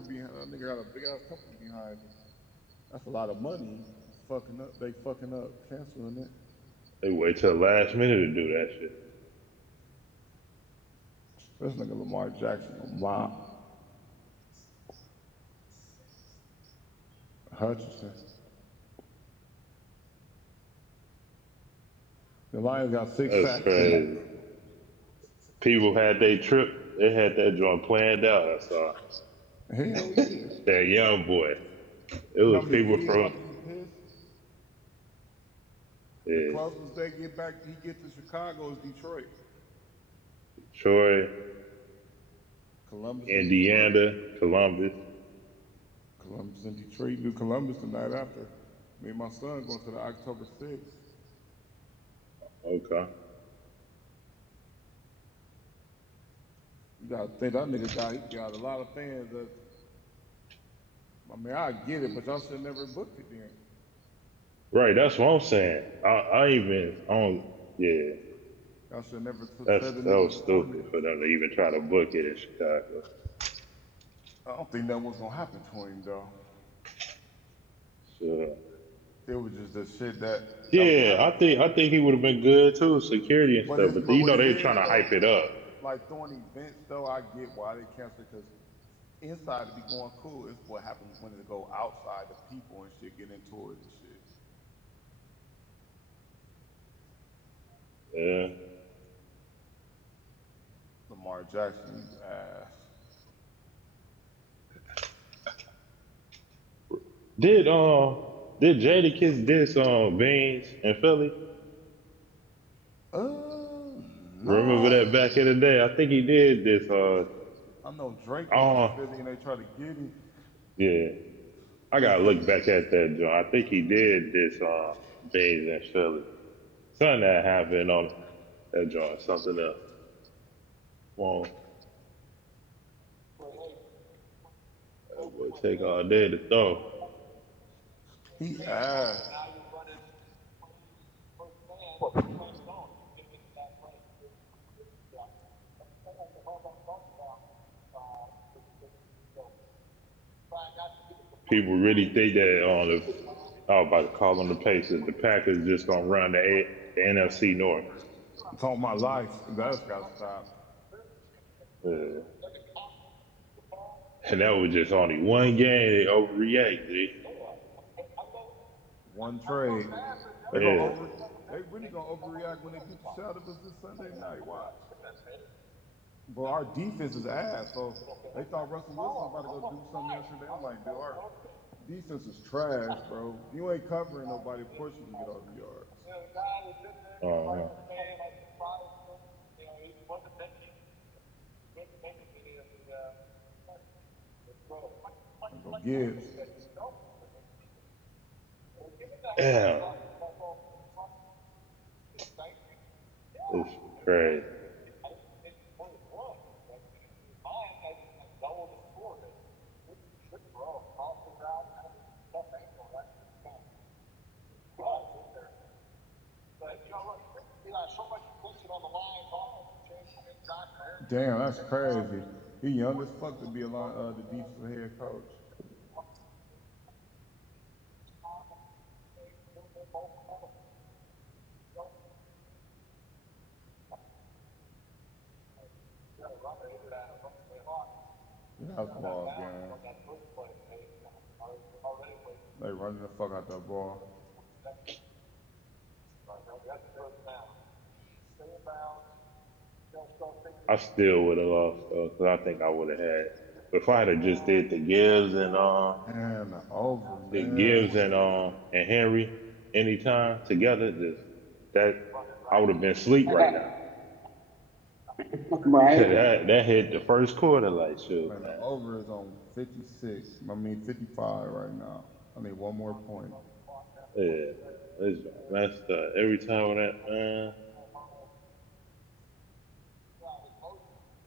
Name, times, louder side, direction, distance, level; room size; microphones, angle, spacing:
voice 1, 0.0-2.0 2.9-3.9 4.3-6.3 11.4-13.3 14.5-14.7 15.7-16.0 16.3-16.4 17.5-18.1 22.5-24.3 28.7-28.8 29.7-30.5 32.5-33.9 36.3-39.3 42.9-44.0 46.2-48.5 49.0-50.8 57.0-59.5 61.2-63.5 68.9-70.8 71.2-71.3 74.5-76.3 79.3-80.4 80.8-81.2 83.6-85.1 85.8-88.4 89.2-94.2 101.1-102.9 105.0-105.1 113.1-115.0 117.8-118.7 119.0-120.5 121.6-121.7 122.0-122.4 125.0-125.2 129.0-129.1 138.1-139.4 139.9-140.0 142.0-142.2 153.0-153.1 154.0-154.1 154.4-154.5 157.9-158.0 158.6-160.4 169.1-170.1 170.5-171.1 171.5-174.7 176.3-177.9 178.3-181.2 181.8-185.8 195.5-196.3 220.0-220.2 221.0-222.2 222.6-225.2 238.6-239.7 242.6-244.0 248.1-248.2 256.1-257.9 268.2-272.0 272.4-273.3, left 1 dB, 15° left, 0.7 m, -36 dB
voice 2, 7.0-8.9 23.2-24.2 25.6-29.2 29.9-31.6 32.1-33.3 36.3-36.6 40.8-41.3 43.3-44.2 44.4-44.9 52.6-53.1 57.8-57.9 62.8-62.9 64.7-67.4 67.8-68.2 69.7-73.0 73.4-73.5 77.0-77.1 78.2-78.6 80.3-80.4 80.7-85.5 89.9-90.0 98.1-98.5 105.0-105.1 105.5-105.6 106.9-107.0 107.4-108.2 108.6-111.3 114.4-117.3 118.5-118.9 120.8-121.2 121.9-125.0 125.3-126.2 127.0-128.1 128.7-129.8 131.2-131.5 135.1-136.8 138.8-139.1 151.5-153.0 153.7-156.7 157.0-157.8 161.8-162.2 164.2-167.1 170.5-170.9 187.2-187.7 199.4-199.8 203.5-203.7 204.1-204.4 244.9-245.0 250.7-253.3 253.7-256.0 257.3-259.3 259.7-261.2 261.7-262.0 262.5-263.7 265.8-268.7 274.1-275.2 275.5-277.5, right 4 dB, 35° right, 0.5 m, -24 dB
voice 3, 133.4-133.7 135.2-135.9 136.7-136.9 138.6-139.0 139.3-139.5 139.7-140.0 141.4-142.0 142.7-142.9 143.6-143.9 145.1-145.3 146.1-146.2 146.5-146.6 146.9-147.4 147.9-148.3 149.4-149.5 150.5-150.9 153.3-153.5 156.5-156.6 157.2-157.4 157.7-157.9 158.4-158.5 159.6-159.7 160.9-161.0 162.7-162.9 163.7-164.0 165.1-165.2 167.2-167.6 168.0-168.5 169.5-170.1 170.4-170.9 171.5-171.6 172.2-172.3 173.0-173.2 174.0-174.3 174.6-174.7 175.0-175.4 178.2-178.4 179.0-180.2 180.5-181.3 184.3-184.4 184.7-184.8 185.1-185.3 186.1-188.3 188.6-189.2 189.6-190.5 191.8-192.1 192.5-193.1 193.7-193.8 194.7-194.9 196.8-196.9 198.8-198.9 199.2-199.9 200.2-200.5 201.0-201.1 202.4-202.5 203.3-203.7 204.2-204.4 205.0-205.2 205.8-206.3 206.7-206.8 207.4-207.9 208.4-208.7 209.0-209.3 210.5-211.1 211.4-211.6 212.3-212.4 212.8-213.0 213.4-213.6 214.8-215.5 216.6-217.2 217.6-219.6 219.9-220.0 220.5-221.0 221.8-222.0 223.8-223.9 224.3-224.5 228.2-228.4 229.2-229.3 229.8-230.4 231.8-231.9 236.2-237.1 237.5-237.8 239.0-240.8 241.4-242.4 244.6-244.7 246.3-247.5 248.4-249.0 249.9-250.3 254.2-254.5 255.4-255.6 256.8-257.2 257.8-257.9 262.1-262.6 263.3-263.5 265.5-266.1 273.3-273.4 273.7-274.1 274.6-274.7 275.4-275.5 277.0-277.1 277.8-278.2 280.2-280.8, right 2 dB, 20° right, 1.5 m, -36 dB
21.5 x 18.5 x 9.9 m
head